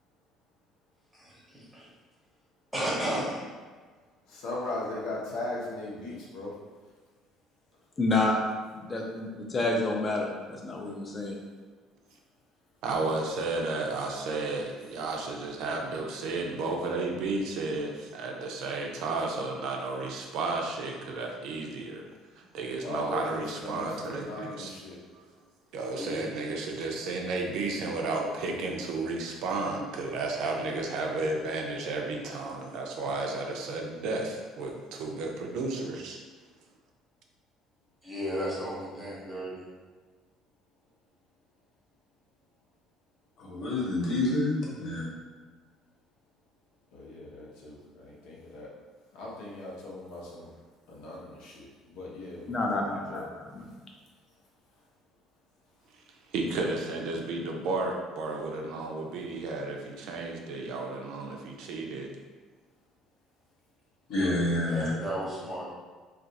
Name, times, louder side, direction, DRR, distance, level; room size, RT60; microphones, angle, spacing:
voice 1, 1.1-1.9 2.7-3.5 25.9-26.2 38.0-39.5 64.7-65.7, equal, ahead, -6 dB, 0.8 m, -34 dB
voice 2, 4.3-6.6 22.8-25.0 46.9-48.7 49.1-50.5 50.9-53.2, left 2 dB, 90° left, -4 dB, 0.9 m, -39 dB
voice 3, 8.0-8.4 8.7-11.4 52.5-53.6, left 2 dB, 20° left, 0 dB, 0.5 m, -29 dB
voice 4, 12.8-22.0 22.4-24.7 25.1-25.2 25.7-36.2 56.3-62.1, right 3 dB, 65° right, 1 dB, 0.5 m, -33 dB
voice 5, 43.4-45.0 64.1-64.9, left 2 dB, 45° left, -5 dB, 0.9 m, -28 dB
2.4 x 2.4 x 4.0 m, 1.4 s
cardioid pair, 170°, 0 cm